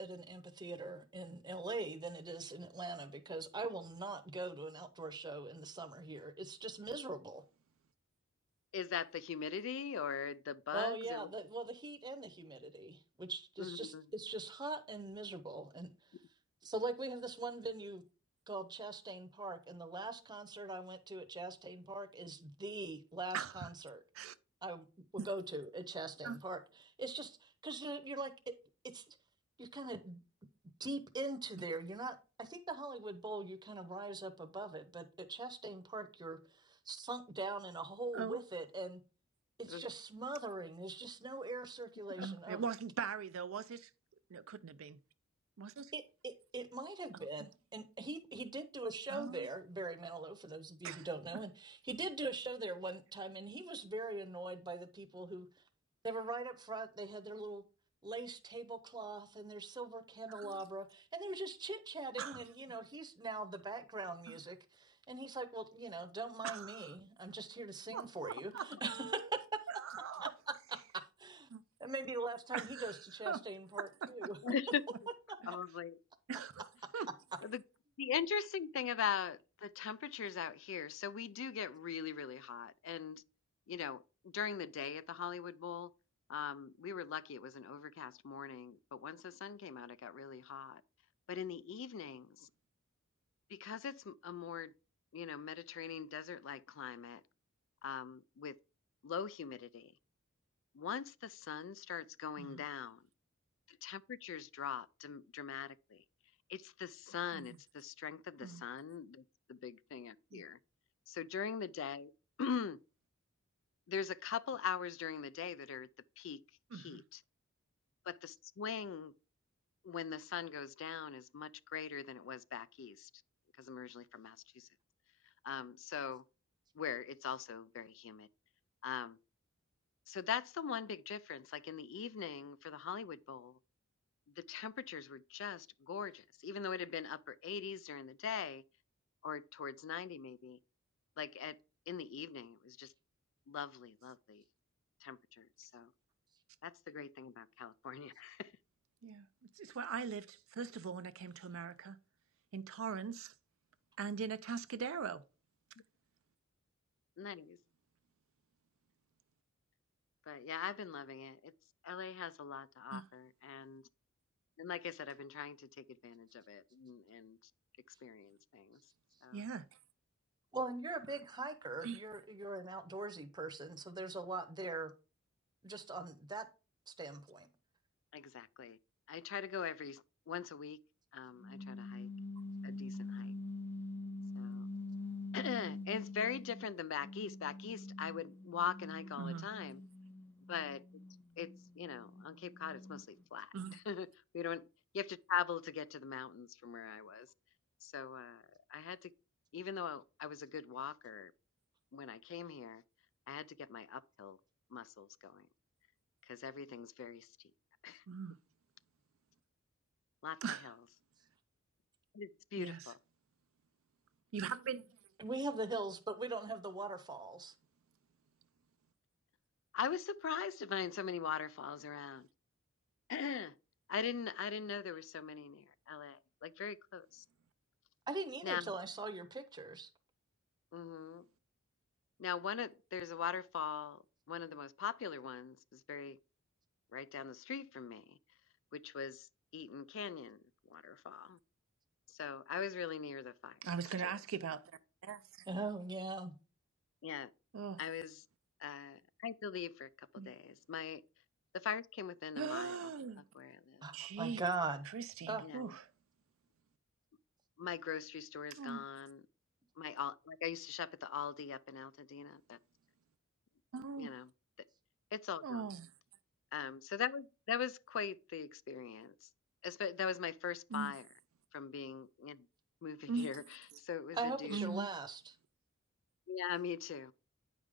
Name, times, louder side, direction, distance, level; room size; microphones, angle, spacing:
voice 1, 0.0-7.4 10.7-15.9 16.6-18.0 18.5-24.0 24.6-24.8 25.1-28.5 28.8-29.2 29.6-30.2 30.8-39.0 39.6-42.6 45.9-55.5 56.0-57.6 58.0-69.6 70.2-70.3 70.9-71.5 71.8-74.4 75.3-75.4 170.5-174.9 175.6-176.5 176.9-177.5 215.2-217.5 228.1-229.9 245.5-246.3 253.8-254.8 255.3-255.4 274.1-275.4, right 3 dB, 20° right, 0.8 m, -42 dB
voice 2, 8.7-11.3 13.6-14.0 39.7-39.8 42.2-42.3 68.7-68.8 74.4-74.8 75.5-76.0 77.4-77.6 78.0-83.2 83.7-85.9 86.3-90.8 91.3-92.5 93.5-94.7 95.1-97.2 97.8-98.6 99.0-99.9 100.7-103.0 103.7-106.0 106.5-109.2 109.5-110.6 111.1-112.1 112.4-112.8 113.9-115.9 116.2-116.4 116.7-117.2 118.1-119.1 119.8-123.1 123.6-124.7 125.4-126.2 126.8-128.3 128.8-129.2 130.1-133.6 134.4-138.6 139.2-140.6 141.2-141.6 141.9-142.9 143.5-144.4 145.0-145.9 146.6-148.5 157.2-157.6 160.3-161.5 161.8-163.8 164.6-167.4 168.0-168.8 169.2-169.4 178.1-178.8 179.1-180.8 181.1-182.1 182.6-183.3 184.4-184.7 185.3-189.8 190.5-190.8 191.4-194.7 194.9-197.3 197.8-198.4 198.7-199.1 199.5-201.3 201.9-202.8 203.3-204.4 204.7-205.5 206.3-207.3 207.8-208.0 210.2-210.7 212.1-212.9 219.7-222.3 223.1-223.6 223.9-227.2 228.4-228.7 230.7-231.2 232.2-234.0 234.3-236.2 236.9-238.2 238.7-239.3 239.5-240.4 240.7-241.4 242.1-243.6 244.0-244.1 247.0-247.3 247.8-248.2 248.6-251.0 251.5-252.8 253.3-253.8 255.4-255.7 257.6-259.2 259.8-262.6 264.0-264.3 265.1-265.7 266.5-269.3 269.6-271.1 271.5-272.5 272.8-274.6 276.3-277.1, left 7 dB, 65° left, 0.4 m, -42 dB
voice 3, 23.3-23.7 24.1-24.4 25.2-25.3 26.2-26.4 38.1-38.4 42.2-43.9 44.3-45.0 45.6-45.9 47.4-47.5 49.1-49.5 50.8-51.1 60.3-60.6 62.2-62.4 64.3-64.4 66.4-66.9 67.9-69.3 69.7-70.3 71.5-71.6 72.5-73.0 73.3-73.4 73.8-74.1 75.4-75.5 76.3-76.7 76.9-77.1 102.4-102.6 107.3-107.6 108.4-108.6 110.3-110.4 116.7-117.0 149.0-149.3 149.6-152.0 152.5-153.3 154.0-155.2 162.9-163.1 169.3-169.7 171.8-172.0 189.2-189.5 193.5-193.8 208.1-208.4 210.4-210.7 212.6-212.9 214.3-214.9 243.6-244.6 245.0-245.4 247.5-247.8 250.2-250.3 252.4-253.2 253.9-254.4 254.9-255.8 258.5-258.8 263.7-264.1 265.4-265.9 270.7-270.9 273.1-273.3 274.5-274.9, right 6 dB, 80° right, 0.4 m, -41 dB
sound 1, 181.4-186.7 187.0-193.2, left 2 dB, 10° left, 0.5 m, -46 dB
9.1 x 5.0 x 3.6 m
head